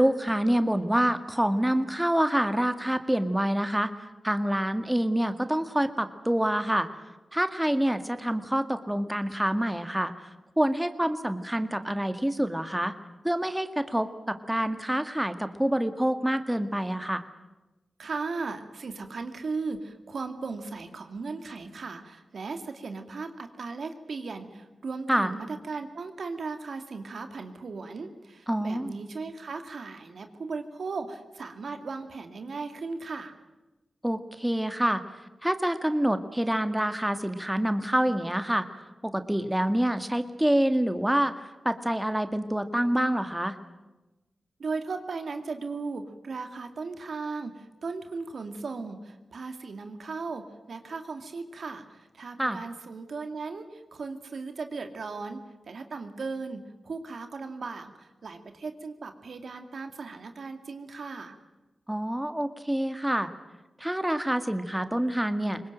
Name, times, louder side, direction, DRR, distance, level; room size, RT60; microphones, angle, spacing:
voice 1, 0.0-3.9 4.2-6.9 7.3-10.1 10.6-12.9 13.2-17.2 25.1-25.3 28.5-28.9 34.0-35.0 35.4-38.7 39.0-43.6 52.4-52.6 61.9-63.3 63.8-65.6, right 1 dB, 10° right, 9 dB, 1.9 m, -26 dB
voice 2, 18.0-33.3 44.6-61.4, right 4 dB, 75° right, 6 dB, 2.3 m, -37 dB
23.5 x 20.5 x 9.0 m, 1.1 s
cardioid pair, 45°, 0 cm